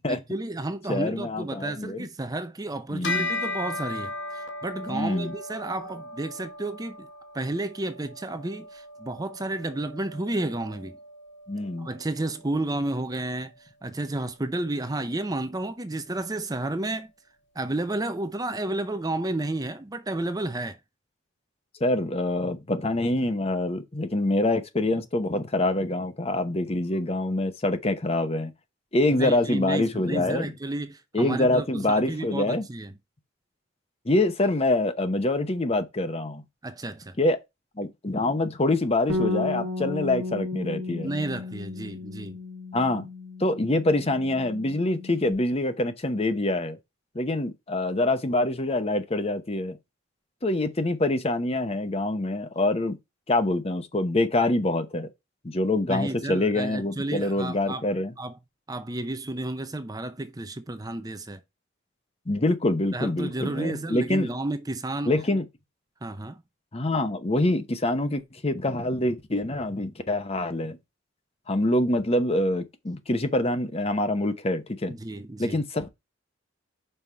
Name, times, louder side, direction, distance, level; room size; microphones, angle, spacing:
voice 1, 0.1-7.1 7.3-11.0 11.8-13.5 13.8-17.1 17.6-20.8 29.2-32.9 36.6-37.1 41.0-42.4 55.9-57.8 58.2-58.4 58.7-61.4 62.9-65.1 66.0-66.4 74.9-75.6, right 2 dB, 20° right, 0.6 m, -31 dB
voice 2, 0.9-2.1 2.9-3.3 4.9-5.3 11.5-11.9 21.8-28.5 28.9-30.5 31.1-32.7 34.0-36.4 37.2-37.4 37.8-41.1 42.7-43.1 43.4-46.8 47.1-49.8 50.4-53.0 53.3-55.1 55.4-58.1 62.3-64.3 65.1-65.4 66.7-70.8 71.5-74.9 75.4-75.9, left 2 dB, 30° left, 0.8 m, -25 dB
Bell, 3.0-12.7, left 2 dB, 60° left, 1.2 m, -37 dB
Bass guitar, 39.1-45.3, left 2 dB, 65° right, 1.3 m, -34 dB
5.6 x 4.7 x 5.5 m
head